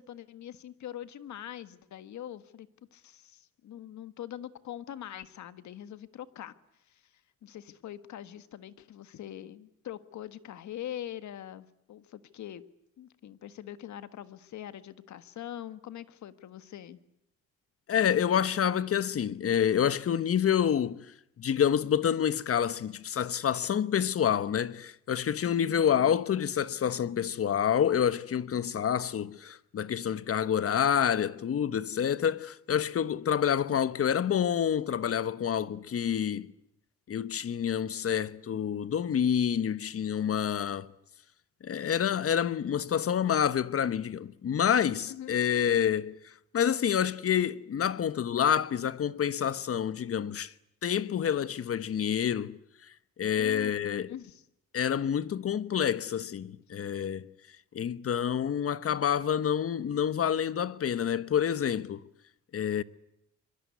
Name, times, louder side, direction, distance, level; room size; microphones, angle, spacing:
voice 1, 0.0-6.5 6.9-7.0 7.4-12.6 13.0-17.0 25.4-26.2 45.1-45.4 53.4-54.4, left 11 dB, 70° left, 1.6 m, -43 dB
voice 2, 17.9-21.1 21.4-36.5 37.1-40.9 41.6-46.2 46.5-50.5 50.8-52.6 53.2-54.1 54.7-57.3 57.7-62.1 62.5-62.8, left 8 dB, 50° left, 1.2 m, -28 dB
25.5 x 23.0 x 9.6 m
cardioid pair, 90°, 30 cm